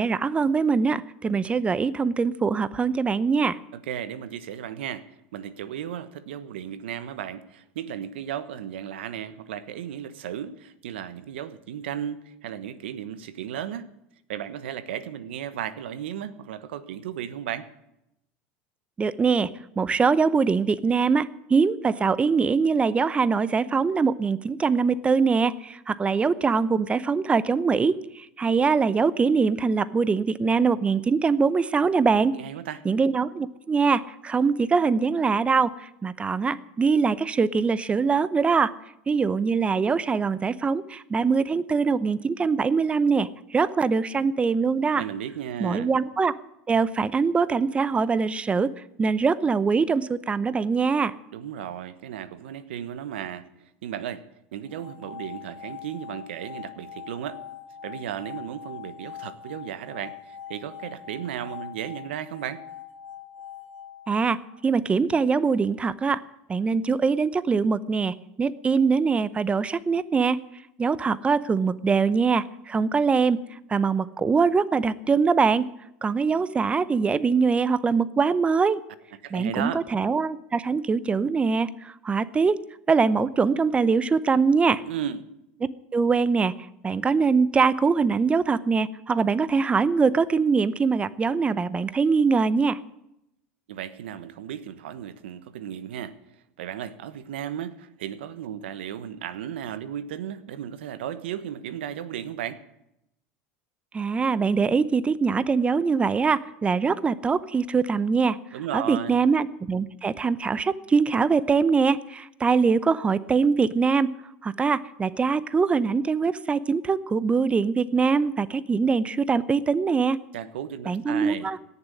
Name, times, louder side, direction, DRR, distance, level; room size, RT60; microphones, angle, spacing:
voice 1, 0.0-3.6 19.0-19.5 19.8-32.3 32.8-38.7 39.1-45.0 45.6-46.3 46.7-48.7 49.0-51.1 64.1-66.2 66.5-70.4 70.8-73.4 73.7-75.7 76.0-78.8 79.3-82.6 82.9-84.8 85.9-86.5 86.8-92.8 103.9-108.4 108.7-114.1 114.4-120.2 120.9-121.6, right 5 dB, 20° right, 17 dB, 0.8 m, -23 dB
voice 2, 3.7-5.0 5.3-13.9 14.3-17.7 32.3-32.8 44.9-45.9 51.3-53.4 53.8-54.2 54.5-57.4 57.8-62.6 79.2-79.8 84.9-85.2 93.7-96.2 96.6-102.6 108.5-109.1 120.3-121.5, right 10 dB, 90° right, 14 dB, 1.2 m, -35 dB
sound 1, 54.7-64.8, left 9 dB, 40° right, 3.1 m, -43 dB
17.5 x 7.2 x 9.8 m, 0.82 s
supercardioid pair, 110°, 6 cm